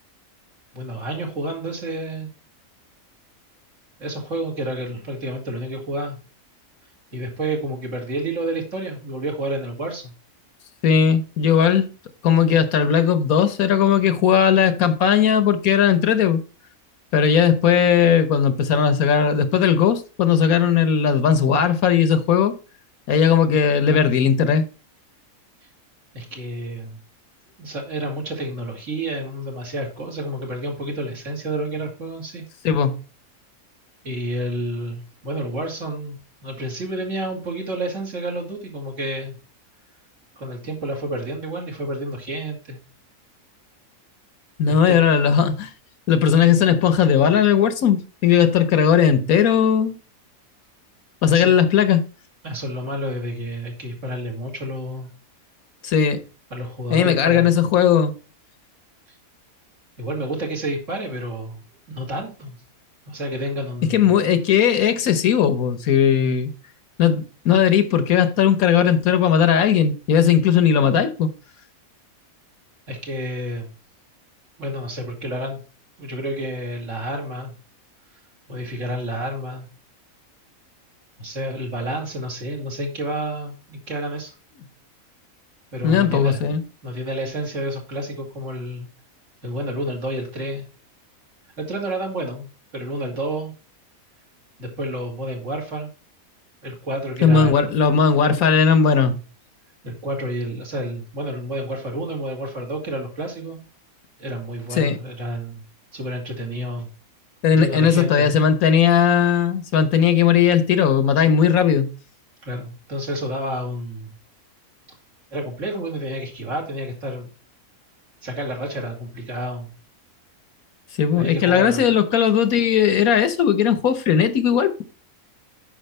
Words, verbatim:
Bueno, años jugando ese, esos juegos, que era que prácticamente lo único que jugaba. Y después como que perdí el hilo de la historia, y volví a jugar en el Warzone. Sí, yo igual, como que hasta el Black Ops dos era como que jugaba las campañas porque eran entretenidos. Pero ya después, cuando empezaron a sacar, después del Ghost, cuando sacaron el Advanced Warfare y esos juegos, ahí ya como que le perdí el interés. Es que o sea, era mucha tecnología, eran demasiadas cosas, como que perdí un poquito la esencia de lo que era el juego en sí. Sí, pues. Y el, bueno, el Warzone al principio tenía un poquito la esencia de Call of Duty, como que con el tiempo la fue perdiendo igual y fue perdiendo gente. No, y Después, ahora los, los personajes son esponjas de bala en el Warzone. Tengo que gastar cargadores enteros para sacarle sí, las placas. eso es lo malo de que hay que dispararle mucho a los, Sí, a los a mí me jugadores cargan para... esos juegos. Igual me gusta que se dispare, pero no tanto. O sea, que tengan Es que es, un... muy- es que es excesivo, po. Si no, no deberíais por qué gastar un cargador entero para matar a alguien. Y a veces incluso ni lo matáis, pues. Es que, bueno, no sé por qué lo harán. Yo creo que las armas, modificarán las armas, no sé, el balance, no sé, no sé en qué va, en qué hagan eso. Pero No, no tampoco tiene, sé. no tiene la esencia de esos clásicos como el, el bueno, el uno, el dos y el tres. El tres no era tan bueno, pero el uno, el dos, después los Modern Warfare, el cuatro que Los Modern, era War- el, los Modern Warfare eran buenos. el cuatro y el, o sea, el, bueno, el Modern Warfare uno, el Modern Warfare dos, que eran los clásicos, eran muy buenos, Sí. eran súper entretenidos, En, en eso todavía inteligentes, se mantenía, se mantenía que moría el tiro, matáis muy rápido. claro. Entonces eso daba un... Era complejo, porque tenía que esquivar, tenía que estar... Sacar la racha era complicado, Sí, po. tenía Es que que la gracia de jugar... los Call of Duty era eso, porque eran juegos frenéticos igual.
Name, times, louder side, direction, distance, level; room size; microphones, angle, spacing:
voice 1, 0.7-2.3 4.0-6.2 7.1-10.1 26.1-27.0 27.6-32.4 34.0-39.3 40.4-42.8 44.7-45.0 51.3-51.5 52.4-55.1 56.5-57.5 60.0-61.6 61.9-62.5 63.1-64.1 72.9-73.7 74.6-75.6 76.0-77.5 78.5-79.7 81.2-84.3 85.7-86.4 86.8-88.9 89.4-90.7 91.6-92.5 92.7-93.5 94.6-95.9 96.6-97.5 99.8-103.6 104.2-105.6 105.9-106.9 107.5-108.3 112.4-114.1 115.3-117.3 118.2-119.7 121.2-121.8, right 1 dB, 60° right, 2.9 m, -29 dB
voice 2, 10.8-11.9 12.2-16.4 17.1-22.6 23.1-24.6 32.6-32.9 44.6-45.7 46.1-50.0 51.2-52.0 55.8-56.2 56.9-58.1 63.9-66.5 67.0-71.3 85.8-86.6 97.2-99.1 104.7-105.0 107.4-111.9 121.0-124.8, left 7 dB, 80° left, 1.4 m, -17 dB
9.0 x 6.0 x 4.3 m
omnidirectional pair, 1.5 m